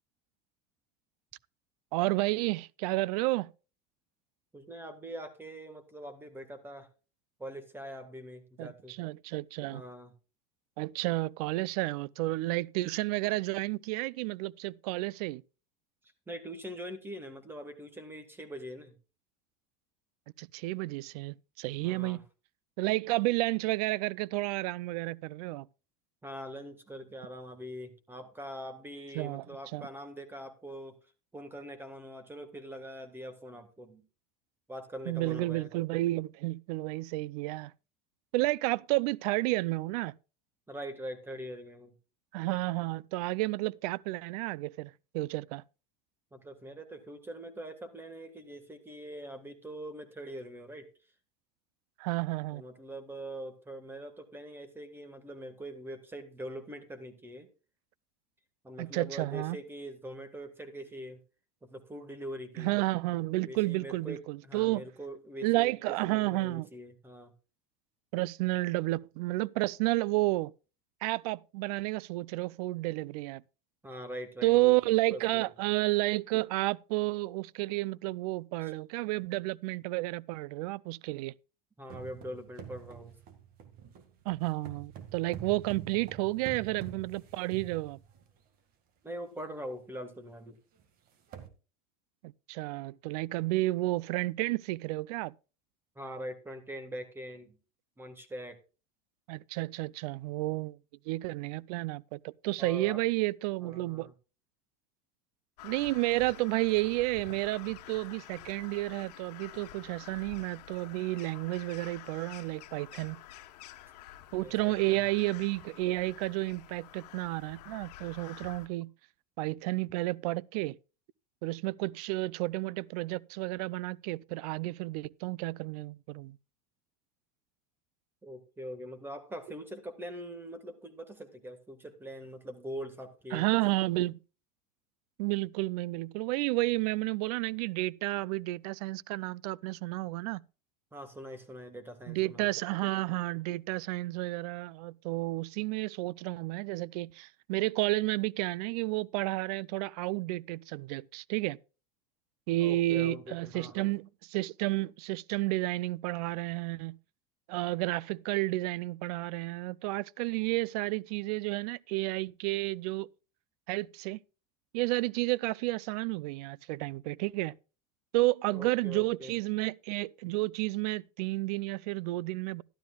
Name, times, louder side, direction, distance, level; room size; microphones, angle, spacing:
voice 1, 1.9-3.5 8.6-9.8 10.8-15.4 20.4-22.2 22.8-25.7 29.2-29.4 29.7-29.9 35.1-37.7 38.3-40.1 42.3-45.6 52.0-52.6 58.8-59.6 62.6-64.9 65.4-66.7 68.1-70.5 71.0-73.4 74.4-81.3 84.3-88.0 92.2-95.3 99.3-100.8 101.1-104.1 105.6-113.2 114.3-118.9 119.4-120.8 121.4-126.4 133.3-134.2 135.2-140.4 142.1-151.6 152.5-157.0 157.5-163.1 163.7-164.2 164.7-167.5 168.1-172.6, right 20 dB, 75° right, 0.4 m, -31 dB
voice 2, 4.5-6.9 7.4-8.9 9.7-10.1 16.3-18.9 21.8-22.2 26.2-30.9 31.3-34.0 34.7-35.7 40.7-41.9 46.3-50.9 52.5-57.5 58.6-61.2 61.6-62.7 63.5-67.3 73.8-74.8 75.1-75.5 78.6-78.7 81.8-83.1 89.0-90.6 95.9-97.6 98.0-98.6 102.6-103.0 103.6-104.1 114.4-115.0 128.2-133.4 140.9-142.5 152.6-153.9 168.5-169.3, right 1 dB, 10° right, 1.6 m, -43 dB
sound 1, 81.9-88.4 89.0-89.1 89.4-89.7 90.1-90.2 90.8-90.9 91.1-91.5, right 8 dB, 50° right, 1.9 m, -47 dB
Crow, 105.6-118.7, left 12 dB, 90° left, 1.2 m, -49 dB
12.5 x 12.0 x 2.3 m
supercardioid pair, 130°, 20 cm